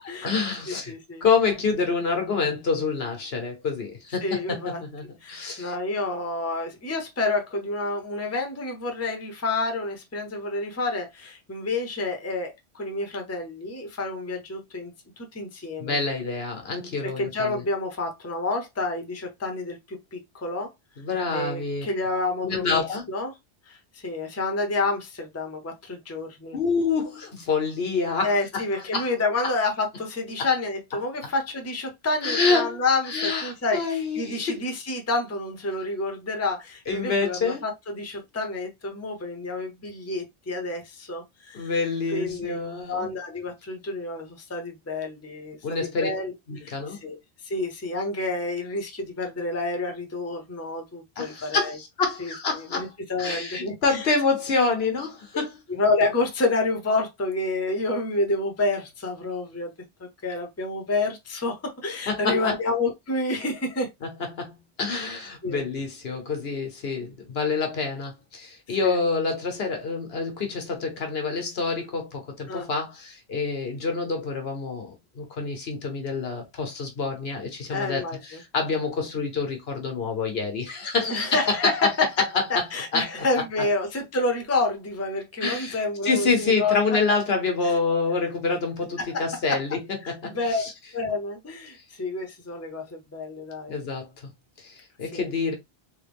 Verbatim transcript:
Sì, sì, sì. Come chiudere un argomento sul nascere, così. Sì, infatti. No, io s io spero ecco di una un evento che vorrei rifare, un'esperienza che vorrei rifare invece è con i miei fratelli, fare un viaggio tutto ins tutti insieme. Bella idea, anch'io lo Perché voglio già lo fare. abbiamo fatto una volta ai diciotto anni del più piccolo, ehm, Bravi. che gli avevamo Com'è andata? promesso. Sì, siamo andati a Amsterdam quattro giorni. Uh, follia. Eh sì, perché lui da quando aveva fatto sedici anni ha detto: "Mo che faccio diciotto anni dobbiamo andà a Amsterdam", quindi sai gli Ahi. dici di sì, tanto non se lo ricorderà. E Invece quando ha invece? fatto diciotto anni ha detto: "Mo prendiamo i biglietti adesso". Quindi siamo Bellissimo. andati quattro giorni, ma so stati belli, stati Un'esperienza belli. unica, no? Sì, sì, sì, anche il rischio di perdere l'aereo al ritorno, tutto rifarei. Sì, sì, decisamente sì. Tante emozioni, no? Sì, però la corsa in aeroporto che io mi vedevo persa proprio, ho detto: "Okay, l'abbiamo perso, rimaniamo qui". Sì. Bellissimo, così sì, d vale la pena. Sì. Io l'altra sera uhm, uhm, qui c'è stato il carnevale storico poco tempo Ah. fa e il giorno dopo eravamo con i sintomi del post sbornia e ci siamo Eh, dette: immagino. "Abbiamo costruito un ricordo nuovo ieri." È vero, se te lo ricordi poi, perché non Sì, sempre lo sì, si sì, tra una ricorda. e l'altra abbiamo recuperato un po' tutti i tasselli. Bene, bene. Sì, queste sono le cose belle, dai. Esatto. E che Sì. dire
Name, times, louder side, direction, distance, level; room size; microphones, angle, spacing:
voice 1, 0.0-0.9 1.2-5.7 15.8-17.6 21.0-21.9 22.4-23.1 26.5-28.6 28.9-29.1 30.4-30.5 31.2-31.3 32.2-32.8 33.0-34.6 36.9-37.6 41.5-43.1 45.6-46.1 46.5-47.0 51.2-52.9 53.2-55.5 62.1-62.6 64.0-81.8 82.2-82.7 82.9-83.2 83.6-83.7 85.4-90.7 93.7-94.3 94.6-95.5, left 4 dB, 70° left, 1.2 m, -27 dB
voice 2, 0.7-1.2 4.2-4.8 5.2-16.0 17.0-20.7 21.3-23.3 23.7-26.6 28.2-41.7 42.1-42.6 42.9-46.3 46.6-47.2 47.4-51.8 52.2-54.1 55.7-59.7 60.0-63.9 64.9-65.0 65.4-65.6 68.8-69.0 72.5-72.7 77.7-78.4 81.1-82.1 82.7-86.7 89.0-89.2 89.5-89.6 90.0-90.6 90.9-93.8 95.1-95.3, left 2 dB, 15° left, 0.7 m, -29 dB
3.5 x 2.2 x 3.4 m
omnidirectional pair, 1.1 m